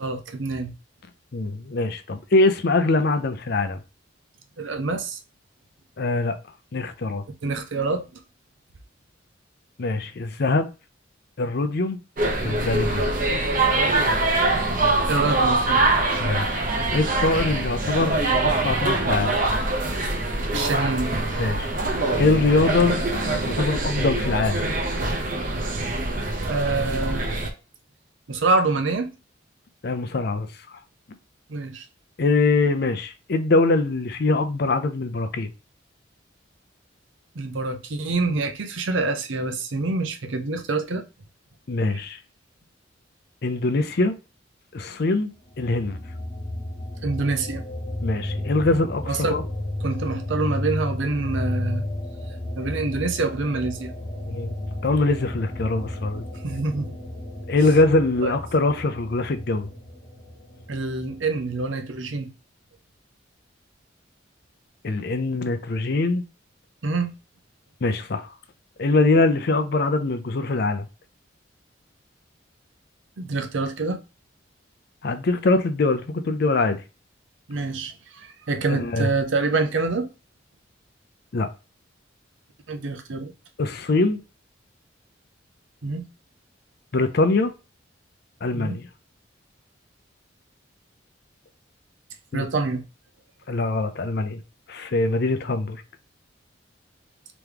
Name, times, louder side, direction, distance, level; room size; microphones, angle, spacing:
voice 1, 0.0-0.7 4.6-5.2 7.4-8.0 15.1-15.8 20.5-21.1 26.5-27.2 28.3-29.1 31.5-31.8 37.4-41.0 47.0-47.6 49.1-49.4 49.8-51.9 52.6-53.9 56.4-57.0 58.2-58.3 60.7-62.3 66.8-67.1 73.2-74.0 77.5-80.1 82.7-83.3 85.8-86.0 88.5-88.8 92.3-92.8, right 3 dB, 90° right, 0.6 m, -26 dB
voice 2, 1.3-3.8 6.0-6.3 6.7-7.2 9.8-10.7 11.4-12.0 12.4-13.1 16.2-16.6 16.9-19.4 21.4-21.7 22.2-24.7 29.8-30.8 32.2-35.5 41.7-42.2 43.4-44.2 44.7-45.3 45.6-46.0 48.0-49.4 54.3-54.6 54.8-56.2 57.5-59.7 64.8-66.2 67.8-68.3 68.8-70.9 75.0-76.8 78.7-79.1 81.3-81.5 83.6-84.2 86.9-87.5 88.4-88.9 92.3-92.5 93.5-94.4 94.7-95.8, left 2 dB, 55° left, 0.5 m, -23 dB
sound 1, 12.2-27.5, right 2 dB, 45° right, 0.7 m, -24 dB
sound 2, 45.5-61.6, left 1 dB, 40° left, 1.0 m, -33 dB
3.5 x 3.0 x 3.4 m
head